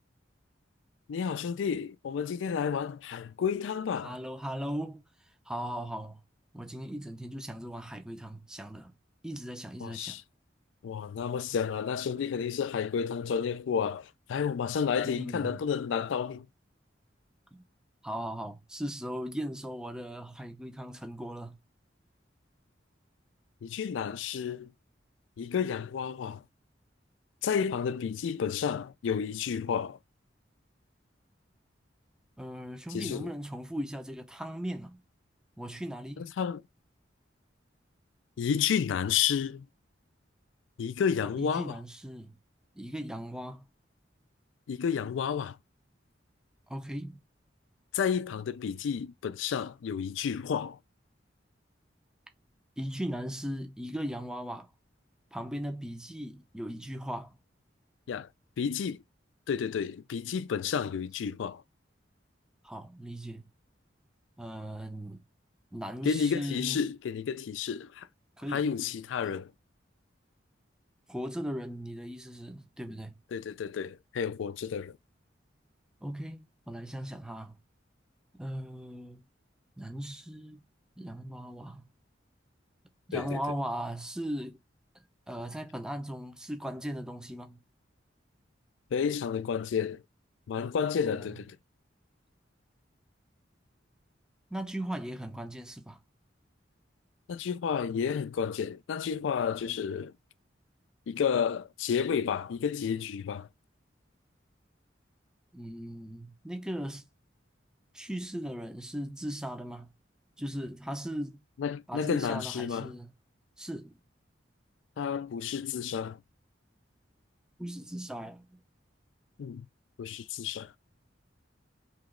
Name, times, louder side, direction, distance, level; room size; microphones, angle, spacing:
voice 1, 1.1-4.2 9.8-10.2 10.8-16.5 23.6-24.7 25.4-26.4 27.4-30.0 32.9-33.3 36.2-36.6 38.4-39.7 40.8-41.8 44.7-45.6 47.9-50.8 58.1-58.3 58.6-59.0 59.5-61.6 66.0-68.1 68.5-69.5 73.3-75.0 83.1-83.4 88.9-90.0 90.5-91.6 97.3-100.1 101.1-103.5 111.6-112.9 115.0-116.2 119.4-119.7 120.0-120.7, left 7 dB, 80° left, 0.3 m, -31 dB
voice 2, 4.0-6.2 6.5-8.9 9.2-10.2 15.0-15.6 17.5-17.6 18.0-21.6 32.4-35.0 35.6-36.3 41.2-42.3 42.7-43.7 46.7-47.2 52.8-54.7 55.3-57.4 62.6-63.5 64.4-65.2 65.7-66.8 68.4-68.7 71.1-73.2 76.0-77.5 78.4-79.2 79.8-80.6 81.0-81.8 83.1-84.6 85.3-87.6 91.0-91.4 94.5-96.0 105.5-107.1 107.9-109.9 110.4-111.4 111.9-113.1 113.6-114.0 117.6-118.6, equal, 5° right, 0.5 m, -38 dB
2.9 x 2.9 x 3.7 m
head